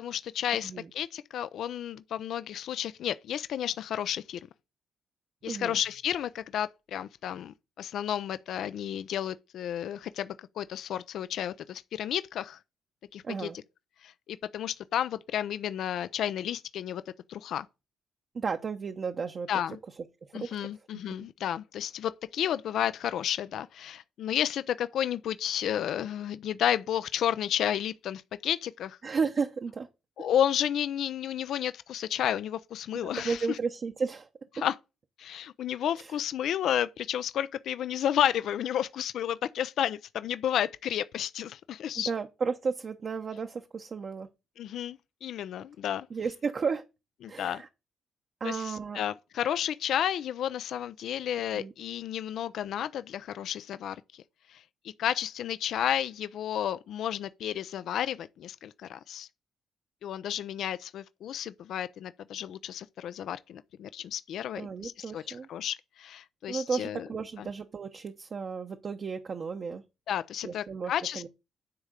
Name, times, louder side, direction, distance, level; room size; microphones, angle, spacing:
voice 1, 0.0-4.4 5.4-12.6 13.1-13.5 14.0-17.0 17.3-17.7 19.5-19.8 20.3-29.0 30.2-33.6 34.5-34.8 35.2-42.1 44.6-46.1 47.2-47.6 48.4-54.2 54.5-54.6 55.0-59.3 60.0-67.1 67.4-67.5 70.1-71.3, left 10 dB, 70° left, 0.4 m, -32 dB
voice 2, 5.5-5.8 13.2-13.6 18.3-19.5 20.3-20.6 21.2-21.3 29.0-29.9 33.0-34.3 36.0-36.2 42.0-44.3 46.1-46.8 47.3-47.7 48.4-49.0 51.5-51.7 64.6-65.5 66.5-69.8 70.4-71.3, right 5 dB, 45° right, 0.8 m, -33 dB
9.7 x 3.7 x 6.5 m
cardioid pair, 90°, 0 cm